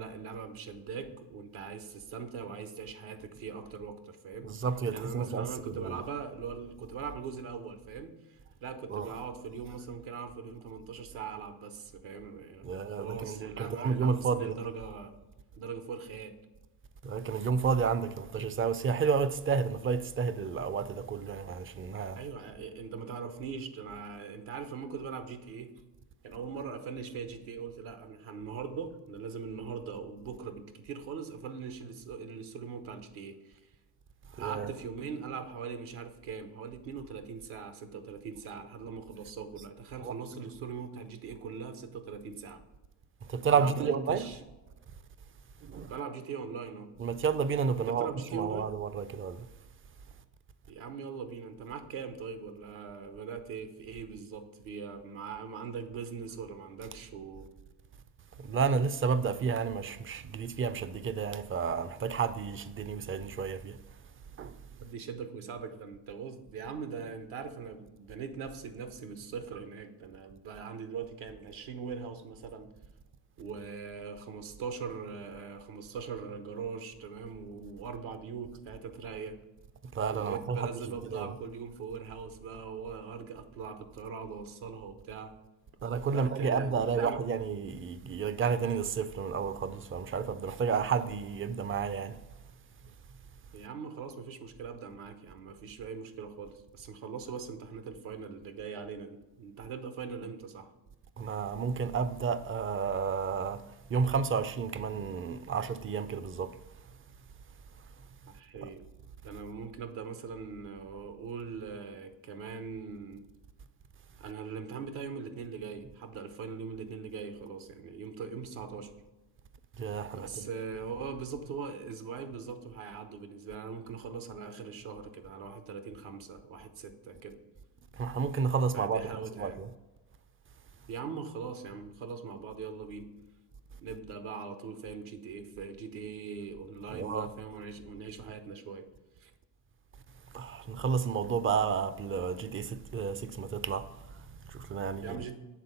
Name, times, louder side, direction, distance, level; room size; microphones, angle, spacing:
voice 1, 0.0-4.5 4.9-15.1 15.6-16.4 22.2-25.8 26.2-33.6 34.4-42.6 43.5-44.4 45.9-46.9 47.8-48.8 50.7-57.5 64.8-72.7 73.4-79.4 80.1-85.3 86.1-87.2 93.5-100.7 108.3-108.9 109.2-113.2 114.2-118.9 120.1-127.4 128.7-129.6 130.9-133.1 133.8-138.9 139.2-139.3 145.0-145.4, right 6 dB, 75° right, 1.0 m, -41 dB
voice 2, 4.4-6.0 8.9-9.1 12.6-14.6 17.0-22.2 34.3-34.7 40.0-40.1 43.3-44.3 45.6-45.9 47.0-49.5 58.4-63.8 64.4-64.6 79.9-81.4 85.8-92.2 101.2-103.6 103.9-106.6 108.6-108.7 119.8-120.5 127.9-129.1 129.4-129.7 136.9-137.3 140.3-145.2, right 6 dB, 30° right, 0.4 m, -31 dB
7.2 x 3.7 x 5.4 m
supercardioid pair, 70°, 49 cm